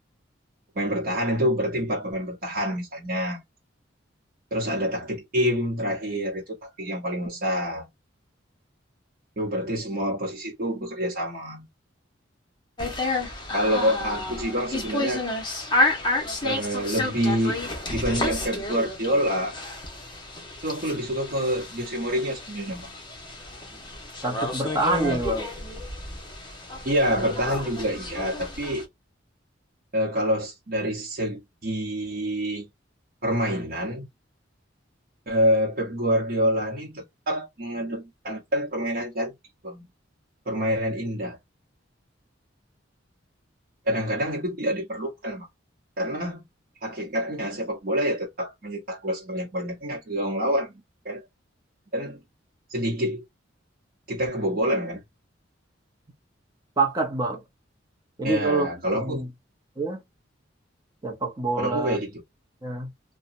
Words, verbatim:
Pemain bertahan itu berarti empat pemain bertahan misalnya. Terus ada taktik tim terakhir, itu taktik yang paling besar. Itu berarti semua posisi itu bekerja sama. Right there. Kalau aku sih Bang sebenarnya aren't, aren't snakes uh, so lebih dibandingkan Pep Guardiola, itu aku lebih suka ke Jose Mourinho sebenarnya Bang. Taktik bertahan ya Bang. Iya bertahan juga iya, tapi uh, kalau dari segi permainan uh, Pep Guardiola ini tetap mengedepankan permainan cantik Bang, permainan indah. Kadang-kadang itu tidak diperlukan, Bang. Karena hakikatnya sepak bola ya tetap mencetak gol sebanyak-banyaknya ke gawang lawan, kan? Dan sedikit kita kebobolan, kan? Sepakat, Bang. Jadi ya, kalau kalau aku ya, sepak bola kalau aku kayak gitu. Ya,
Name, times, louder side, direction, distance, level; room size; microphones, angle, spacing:
voice 1, 0.7-3.4 4.5-7.9 9.4-11.7 13.5-15.2 16.4-17.6 17.9-19.6 20.6-22.9 26.8-28.9 29.9-32.7 33.2-34.0 35.3-39.3 39.6-39.8 40.5-41.4 43.9-45.5 46.0-46.5 46.8-50.7 51.0-51.2 51.9-52.2 52.7-53.2 54.1-55.0 58.2-59.2 61.6-62.1, equal, 50° right, 0.9 m, -27 dB
sound 1, 12.8-28.8, left 2 dB, 25° left, 0.8 m, -31 dB
voice 2, 24.2-25.5 56.8-57.4 58.2-58.7 59.0-59.3 59.8-60.0 61.0-62.0 62.6-62.9, right 3 dB, 20° right, 0.6 m, -26 dB
2.7 x 2.2 x 2.5 m
head